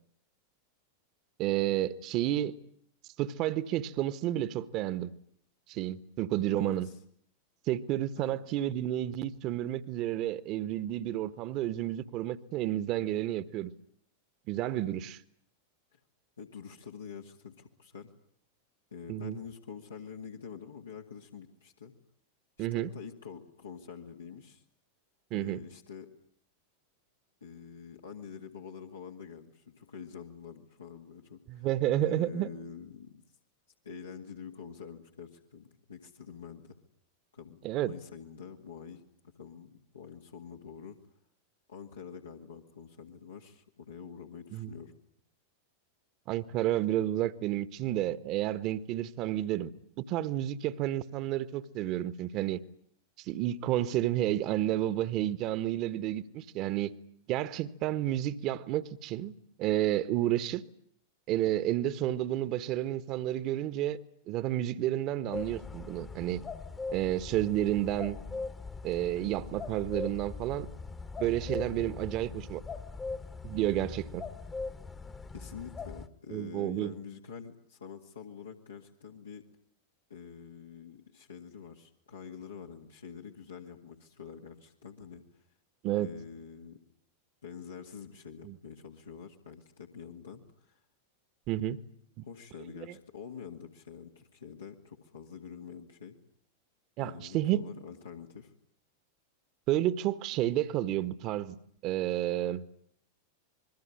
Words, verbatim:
Ee, şeyi Spotify'daki açıklamasını bile çok beğendim. Şeyin, Turco Di Roma'nın. Sektörü sanatçıyı ve dinleyiciyi sömürmek üzere evrildiği bir ortamda özümüzü korumak için elimizden geleni yapıyoruz. Güzel bir duruş. Ve duruşları da gerçekten çok güzel. Hı Ee, ben hı. henüz konserlerine gidemedim ama bir arkadaşım gitmişti. Hı İşte hı. hatta ilk kon- konserleriymiş. Hı hı. Ee, işte e, anneleri, babaları falan da gelmiş. Çok heyecanlılarmış falan böyle çok e, eğlenceli bir konsermiş gerçekten. Gitmek istedim ben de. Bakalım Evet. Mayıs ayında bu ay, bakalım bu ayın sonuna doğru Ankara'da galiba konserleri var. Oraya uğramayı düşünüyorum. Ankara biraz uzak benim için de eğer denk gelirsem giderim. Bu tarz müzik yapan insanları çok seviyorum çünkü hani işte ilk konserim hey, anne baba heyecanıyla bir de gitmiş yani gerçekten müzik yapmak için e, uğraşıp en, eninde sonunda bunu başaran insanları görünce zaten müziklerinden de anlıyorsun bunu. Hani e, sözlerinden, e, yapma tarzlarından falan böyle şeyler benim acayip hoşuma gidiyor gerçekten. Kesinlikle. Ee, yani Bu, müzikal, sanatsal olarak gerçekten bir ee, şeyleri var, kaygıları var. Hani bir şeyleri güzel yapmak istiyorlar gerçekten. Hani evet. ee, benzersiz bir şey yapmaya çalışıyorlar belki de bir yandan. Hı hı. Hoş yani gerçekten. Olmayan da bir şey yani Türkiye'de çok fazla görülmeyen bir şey. Ee, Ya işte hep yapıyorlar alternatif. böyle çok şeyde kalıyor bu tarz e,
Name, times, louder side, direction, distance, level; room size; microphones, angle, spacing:
voice 1, 1.4-2.5 3.2-5.1 5.7-6.9 7.7-13.7 14.5-15.2 19.1-19.4 22.6-22.9 25.3-25.6 31.5-32.5 37.6-37.9 44.5-44.7 46.3-52.6 53.3-56.9 57.3-59.3 59.6-60.6 61.3-64.0 64.3-66.4 66.9-68.2 68.8-70.7 71.2-72.6 73.4-74.2 76.3-76.9 85.8-86.1 88.4-88.5 91.5-91.8 97.0-97.6 99.7-101.6 101.8-102.6, right 13 dB, 40° right, 1.4 m, -31 dB
voice 2, 6.6-7.0 8.2-8.4 16.4-18.1 18.9-21.9 22.6-24.6 25.3-26.1 27.4-31.7 32.0-33.2 33.8-36.8 37.3-41.0 41.7-44.9 75.3-79.4 80.1-85.4 86.0-86.8 87.4-90.8 92.2-96.2 97.0-98.5, left 6 dB, 70° left, 2.1 m, -46 dB
sound 1, 65.3-76.1, left 4 dB, 15° left, 1.4 m, -41 dB
26.5 x 22.0 x 9.8 m
figure-of-eight pair, 90°, 0 cm